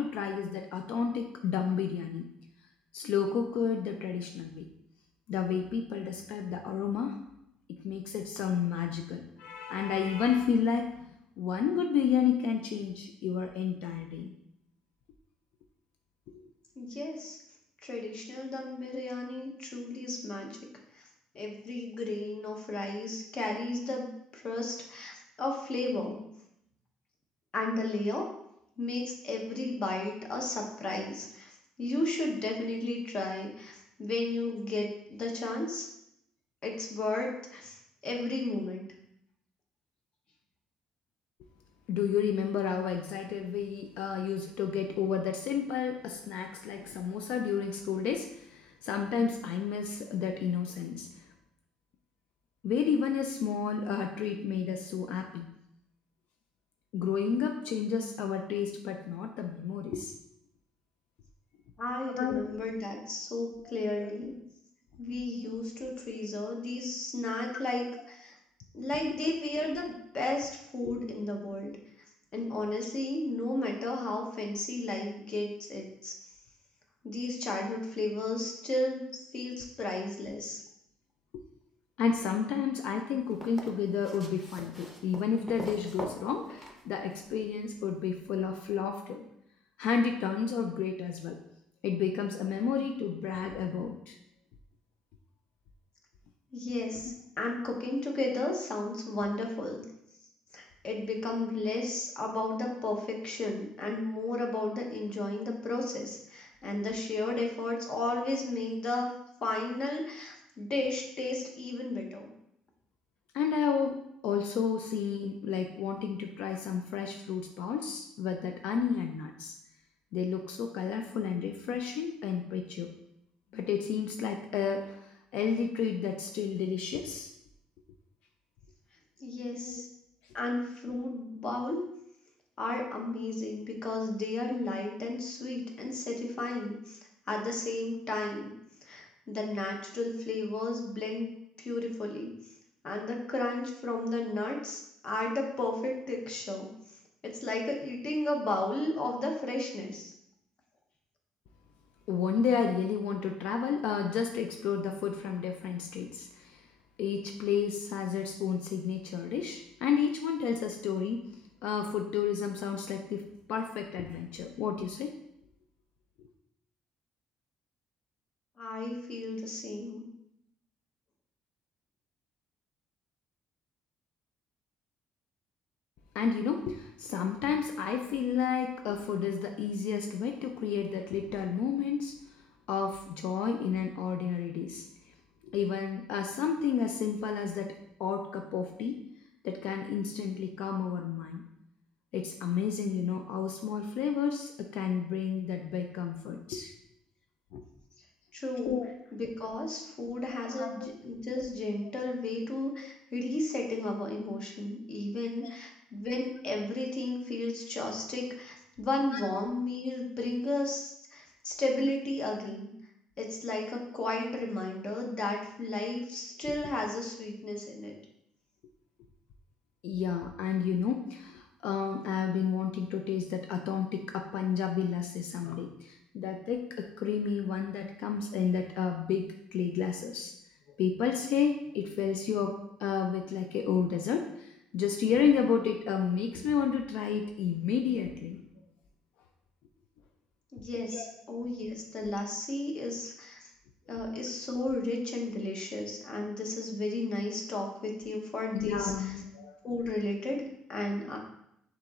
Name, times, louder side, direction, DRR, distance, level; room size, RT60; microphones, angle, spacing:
voice 1, 0.0-2.3 2.9-4.7 5.3-7.2 7.7-11.1 11.4-14.3 16.3-16.4 41.9-51.2 52.6-55.5 56.9-60.1 62.1-62.4 64.0-64.1 69.2-69.3 70.8-70.9 81.3-81.4 82.0-89.2 89.8-91.4 91.8-94.2 97.0-97.1 113.3-119.5 120.1-122.9 123.5-127.3 129.6-129.8 152.1-156.7 157.0-161.3 161.6-165.2 176.1-182.1 182.7-184.9 185.4-187.7 188.0-189.0 189.4-191.4 192.1-196.7 197.5-197.6 198.6-198.9 200.4-200.9 209.1-209.2 216.8-216.9 219.8-229.3 229.5-230.3 230.8-232.5 232.8-238.4 240.8-241.1 248.5-249.6, left 7 dB, 90° left, 5 dB, 0.3 m, -31 dB
voice 2, 16.8-17.4 17.8-20.6 20.9-21.0 21.3-26.2 27.5-28.2 28.8-31.5 31.8-35.9 36.6-37.8 38.0-38.8 61.8-64.3 65.0-68.3 68.7-71.7 72.3-76.1 77.0-80.6 96.5-99.8 100.5-109.1 109.4-112.3 129.2-129.9 130.3-131.8 132.6-137.0 137.3-138.5 138.8-141.3 141.6-142.3 142.8-146.7 147.2-150.1 168.6-170.1 198.3-198.7 199.1-212.7 213.2-218.0 240.5-243.5 243.9-249.1 249.6-251.2, left 2 dB, 45° left, 1 dB, 0.9 m, -34 dB
sound 1, 83.3-87.4 88.7-88.8, equal, ahead, 0.8 m, -43 dB
6.5 x 2.9 x 2.4 m, 0.78 s
cardioid pair, 115°, 2 cm